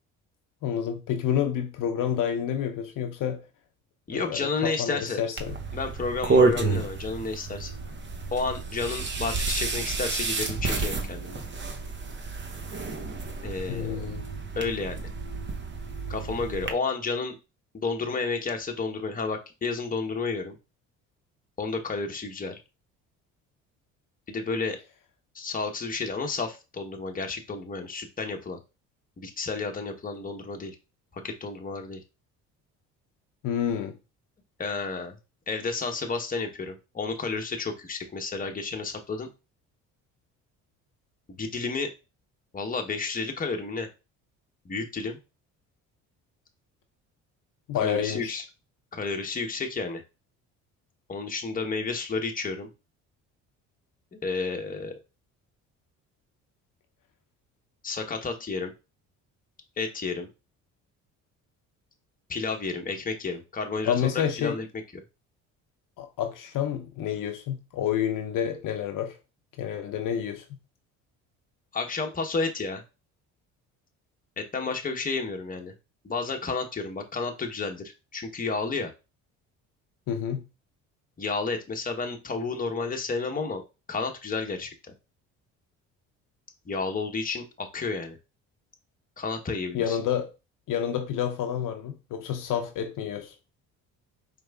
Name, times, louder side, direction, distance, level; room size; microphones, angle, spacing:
voice 1, 0.6-3.4 4.1-5.6 6.6-6.9 13.7-14.2 33.4-34.0 47.7-48.4 63.9-64.6 66.0-69.2 69.6-70.4 80.1-80.4 89.7-90.3 90.7-93.3, left 9 dB, 60° left, 0.7 m, -29 dB
voice 2, 4.1-5.2 5.7-7.7 8.3-11.4 13.4-14.0 14.6-15.1 16.1-17.4 17.7-20.6 21.6-22.6 24.3-24.8 25.3-28.6 29.2-30.7 31.2-32.0 34.6-35.2 35.5-39.3 41.4-41.9 42.5-43.9 44.6-45.2 47.8-48.4 48.9-50.0 51.1-52.7 54.1-54.9 57.8-58.7 59.8-60.3 62.3-64.7 71.7-72.8 74.4-75.7 76.0-78.9 81.2-83.6 83.9-84.7 86.7-88.2 89.2-90.0, left 4 dB, 25° left, 1.0 m, -31 dB
sound 1, 5.4-16.7, right 3 dB, 30° right, 0.8 m, -30 dB
4.7 x 3.4 x 2.3 m
supercardioid pair, 70°, 36 cm